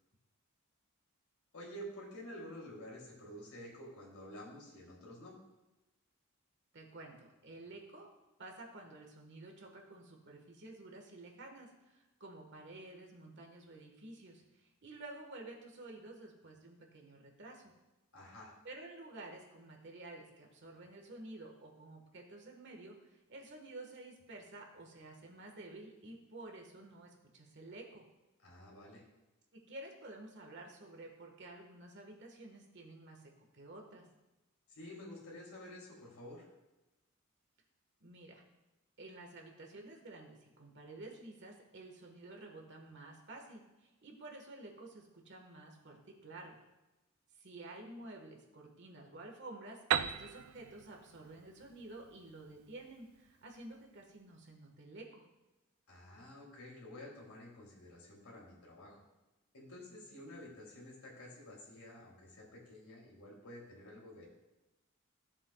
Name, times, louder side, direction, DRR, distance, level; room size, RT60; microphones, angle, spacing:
voice 1, 1.5-5.3 18.1-18.5 28.4-29.0 34.7-36.5 55.9-59.0 59.5-64.3, equal, 90° left, -3 dB, 3.0 m, -50 dB
voice 2, 6.7-8.1 8.4-17.7 18.6-28.0 29.5-34.1 38.0-38.4 39.0-46.6 47.4-55.3, right 2 dB, 55° right, 2 dB, 1.5 m, -51 dB
Piano, 49.9-53.6, right 9 dB, 75° right, 0.4 m, -38 dB
14.5 x 7.2 x 2.4 m, 1.0 s
head